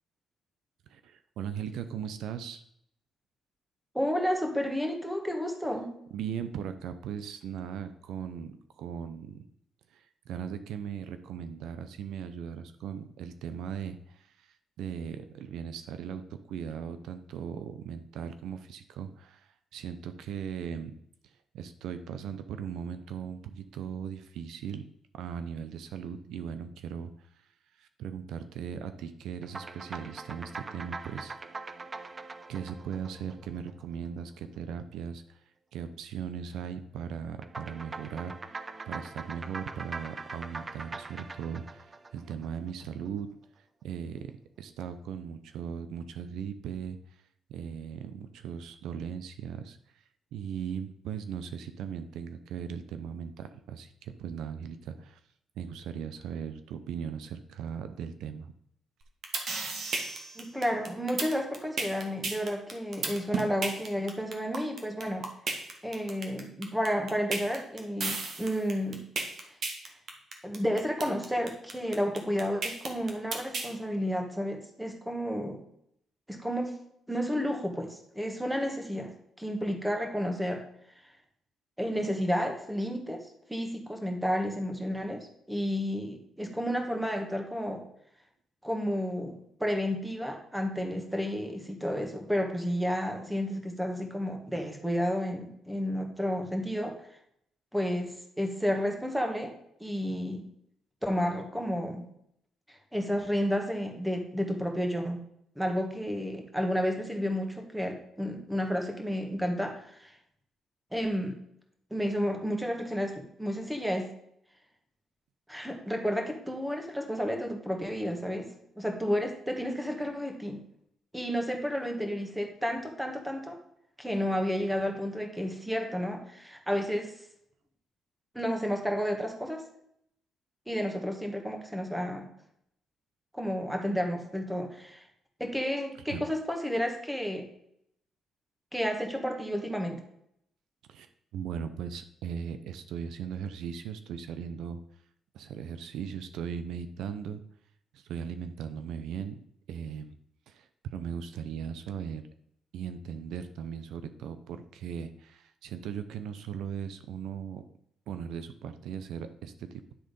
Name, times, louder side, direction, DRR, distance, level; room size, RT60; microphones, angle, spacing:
voice 1, 0.9-2.6 6.1-9.4 9.9-21.0 21.5-24.8 25.1-27.3 27.8-31.3 32.5-35.4 35.7-38.6 38.9-43.3 43.6-47.2 47.5-50.0 50.3-55.2 55.6-58.5 136.1-136.3 140.9-144.8 145.3-147.4 147.9-149.4 149.7-150.2 150.5-152.2 152.7-157.6 158.1-159.9, right 7 dB, 80° right, 10 dB, 0.6 m, -38 dB
voice 2, 3.9-5.9 60.3-65.3 65.8-69.0 70.4-75.6 76.3-76.7 77.1-79.1 79.4-80.6 81.8-83.2 83.5-87.8 88.6-97.2 97.7-99.5 99.8-100.4 101.0-102.0 102.7-105.2 105.5-110.1 110.9-111.4 111.9-114.1 115.5-118.5 118.8-120.6 121.1-123.6 124.0-127.1 128.3-129.6 130.7-132.3 133.3-135.1 135.4-137.4 138.7-140.0, equal, 5° right, 3 dB, 1.6 m, -31 dB
sound 1, 29.4-34.1 37.4-42.8, right 3 dB, 30° right, 0.5 m, -42 dB
sound 2, 59.0-73.7, right 4 dB, 55° right, 1.6 m, -33 dB
10.0 x 3.8 x 5.2 m, 0.72 s
cardioid pair, 90°, 0 cm